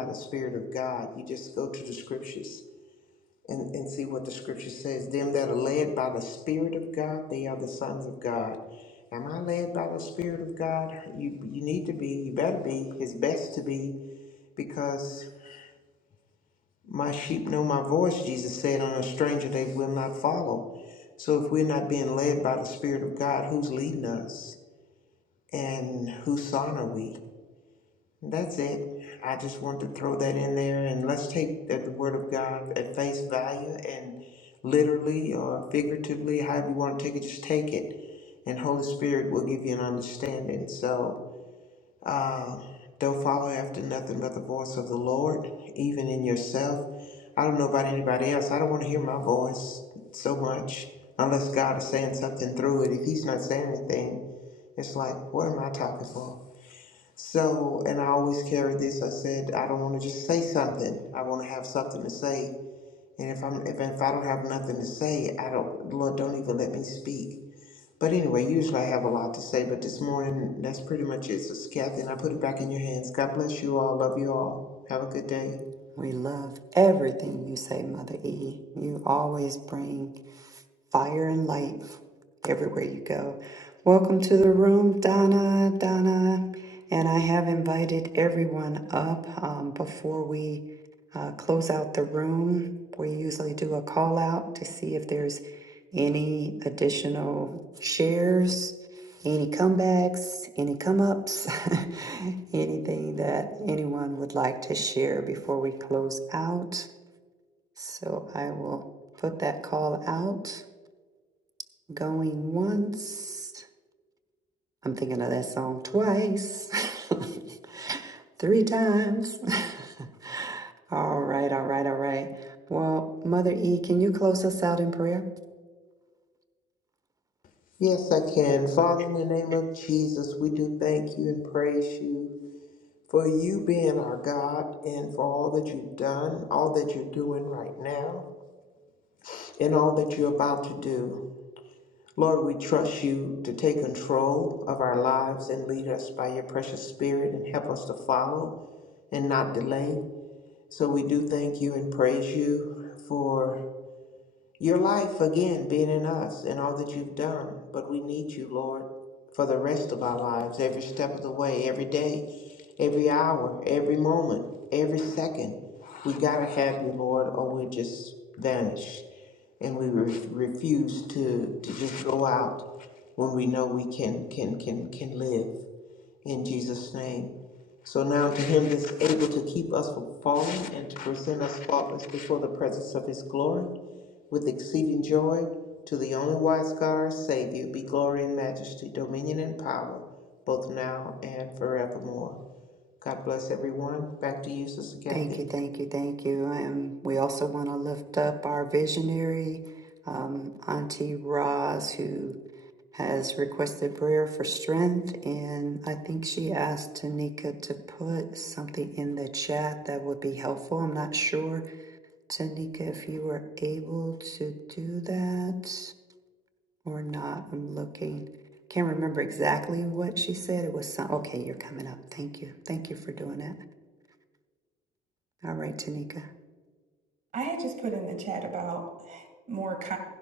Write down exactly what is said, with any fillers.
the Spirit of God, you just go to the scriptures and, and see what the scripture says. Them that are led by the Spirit of God, they are the sons of God. Am I led by the Spirit of God? You, you need to be, you better be, it's best to be, because my sheep know my voice, Jesus said, on a stranger they will not follow. So if we're not being led by the Spirit of God, who's leading us? And whose son are we? That's it. I just want to throw that in there, and let's take the Word of God at face value, and literally or figuratively, however you want to take it, just take it, and Holy Spirit will give you an understanding. So uh, don't follow after nothing but the voice of the Lord, even in yourself. I don't know about anybody else. I don't want to hear my voice so much unless God is saying something through it. If He's not saying anything, it's like, what am I talking for? So, and I always carry this. I said, I don't want to just say something. I want to have something to say. And if I'm, if, if I don't have nothing to say, I don't, Lord, don't even let me speak. But anyway, usually I have a lot to say, but this morning, that's pretty much it. So, Kathy, and I put it back in your hands. God bless you all. Love you all. Have a good day. We love everything you say, Mother E. You always bring fire and light everywhere you go. Welcome to the room, Donna, Donna. And I have invited everyone up. Um, before we uh, close out the room, we usually do a call out to see if there's any additional shares, any comebacks, any come-ups, anything that anyone would like to share before we close out. So I will put that call out. Going once. I'm thinking of that song twice, three times. All right, all right, all right. Well, Mother E, can you close us out in prayer? Yes, I can. Father, in the name of Jesus, we do thank you and praise you for you being our God and for all that you've done, all that you're doing right now, and all that you're about to do. Lord, we trust you to take control of our lives and lead us by your precious Spirit and help us to follow and not delay. So we do thank you and praise you for your life, again, being in us and all that you've done. But we need you, Lord, for the rest of our lives, every step of the way, every day, every hour, every moment, every second. We got to have you, Lord, or we just vanish. And we re- refuse to, to just go out when we know we can can can can live in Jesus' name. So now to him that's able to keep us from falling and to present us faultless before the presence of his glory with exceeding joy, to the only wise God our Savior, be glory and majesty, dominion and power, both now and forevermore. God bless everyone. Back to you, Sister Kathy. Thank you, thank you, thank you. And we also want to lift up our visionary, um, Auntie Roz, who has requested prayer for strength. And I think she asked Tanika to put something in the chat that would be helpful. I'm not sure, Tanika, if you were able to do that or not. I'm looking. Can't remember exactly what she said. It was some, okay, you're coming up. Thank you. Thank you for doing that. All right, Tanika. I had just put in the chat about more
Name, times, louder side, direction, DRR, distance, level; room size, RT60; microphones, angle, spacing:
voice 1, 0.0-2.6 3.5-8.6 9.1-13.9 14.6-15.7 16.8-20.6 21.2-24.6 25.5-27.2 28.2-37.8 38.5-41.1 42.0-42.7 43.0-46.8 47.0-49.8 50.1-50.9 51.2-54.2 54.8-56.4 56.6-56.9 57.2-62.5 63.2-67.2 68.0-74.6 74.9-75.5 127.8-132.3 133.1-138.2 139.2-141.2 142.2-148.5 149.1-150.0 150.7-153.6 154.6-158.8 159.3-164.4 164.7-165.5 165.8-169.0 169.6-172.5 173.2-175.5 176.2-177.3 177.8-183.7 184.3-185.5 185.9-190.0 190.5-192.4 193.0-195.4, left 5 dB, 55° left, 6 dB, 1.5 m, -28 dB
voice 2, 76.0-80.1 80.4-80.5 80.9-82.0 82.4-90.6 91.1-92.7 93.0-98.7 99.2-106.9 107.8-108.8 109.2-110.6 111.9-113.7 114.8-125.3 195.1-199.6 200.1-202.4 202.9-211.8 212.3-215.9 216.8-218.2 218.7-223.5 225.4-226.3, right 3 dB, 20° right, 11 dB, 1.2 m, -28 dB
voice 3, 227.3-230.0, right 4 dB, 50° right, 5 dB, 2.3 m, -33 dB
16.0 x 16.0 x 2.4 m, 1.5 s
cardioid pair, 110°, 17 cm